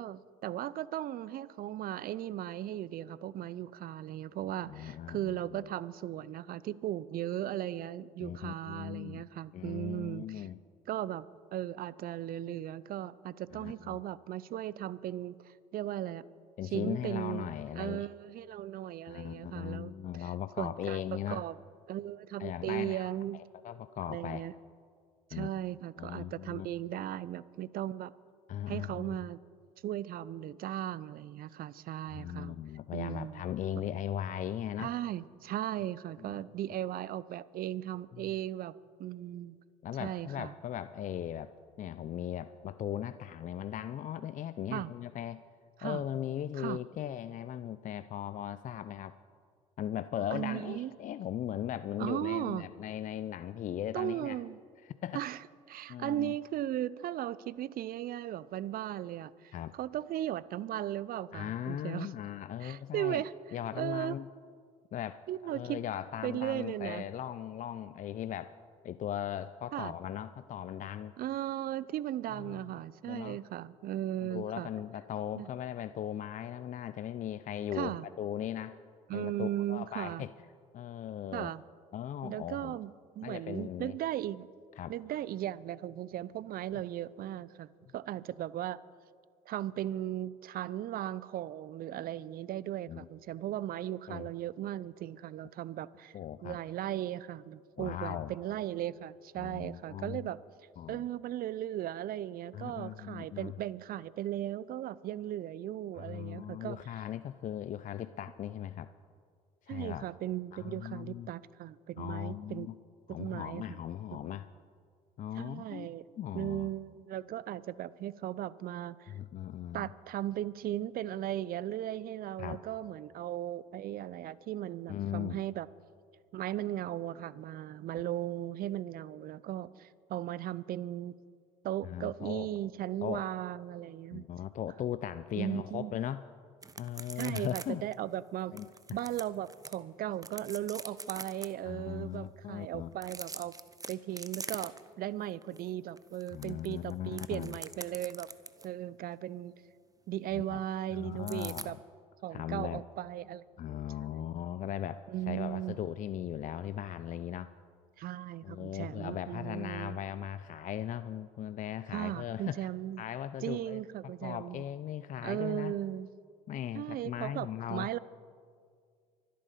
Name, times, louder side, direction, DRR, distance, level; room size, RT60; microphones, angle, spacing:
voice 1, 0.0-10.5 10.9-11.2 11.5-15.4 15.7-16.3 16.7-19.9 20.2-20.3 20.6-21.0 21.3-21.6 21.9-23.4 24.1-24.5 25.3-28.1 28.7-29.4 29.8-32.5 32.9-33.4 33.7-33.9 34.8-39.6 40.0-40.5 44.7-44.9 45.8-46.0 46.6-46.8 50.3-50.9 52.0-52.7 53.9-54.6 55.1-55.4 55.7-62.1 62.6-63.3 63.8-64.2 65.3-65.8 66.2-67.0 69.7-69.9 71.2-74.7 75.3-75.5 77.7-78.1 79.1-80.3 81.3-81.6 82.2-84.5 84.9-87.7 87.9-88.8 89.5-96.2 96.4-100.4 100.9-106.8 109.7-112.7 113.1-113.6 114.1-114.4 115.4-116.0 116.3-119.1 119.7-125.7 126.3-131.1 131.6-134.2 135.4-135.9 137.2-138.5 138.9-143.5 143.9-148.3 148.6-149.5 150.1-151.8 152.2-153.4 154.2-154.3 155.1-155.8 158.0-160.0 161.9-163.1 163.4-164.6 165.2-166.1 166.7-168.0, right 12 dB, 55° right, 20 dB, 0.6 m, -37 dB
voice 2, 4.7-5.7 8.2-9.2 9.5-10.6 13.5-14.0 16.6-18.1 19.1-21.4 22.4-24.5 25.3-25.5 26.0-26.7 28.5-29.2 32.1-34.9 36.2-36.4 38.1-38.3 39.8-45.4 45.8-49.2 49.8-54.4 54.8-55.2 55.9-56.3 59.5-59.7 61.3-63.2 63.5-64.3 64.9-68.5 68.8-71.1 72.3-72.6 73.1-73.4 74.2-78.8 79.1-80.3 80.7-81.5 81.9-82.7 83.2-84.0 84.8-84.9 86.7-86.8 92.9-93.1 94.1-94.3 96.1-96.6 97.8-98.3 99.4-100.3 100.8-101.0 102.5-103.5 105.9-108.9 109.7-110.1 110.5-111.3 112.0-112.7 113.1-114.5 115.2-115.9 116.2-116.7 119.1-119.9 122.4-122.6 124.9-125.4 131.8-132.5 133.0-133.2 134.1-136.3 136.8-137.8 138.5-138.7 141.6-142.9 146.3-147.6 150.3-150.6 150.9-151.8 152.3-152.8 153.6-157.5 158.4-162.6 163.0-165.7 166.5-167.9, left 10 dB, 45° left, 13 dB, 0.5 m, -38 dB
sound 1, 136.6-137.7 137.9-138.0 138.6-139.7 140.2-141.5 142.9-145.0 145.4-145.6 146.0-148.7 151.3-151.7, right 4 dB, 20° right, 0.8 m, -43 dB
24.5 x 8.5 x 5.7 m, 2.1 s
hypercardioid pair, 60°, 18 cm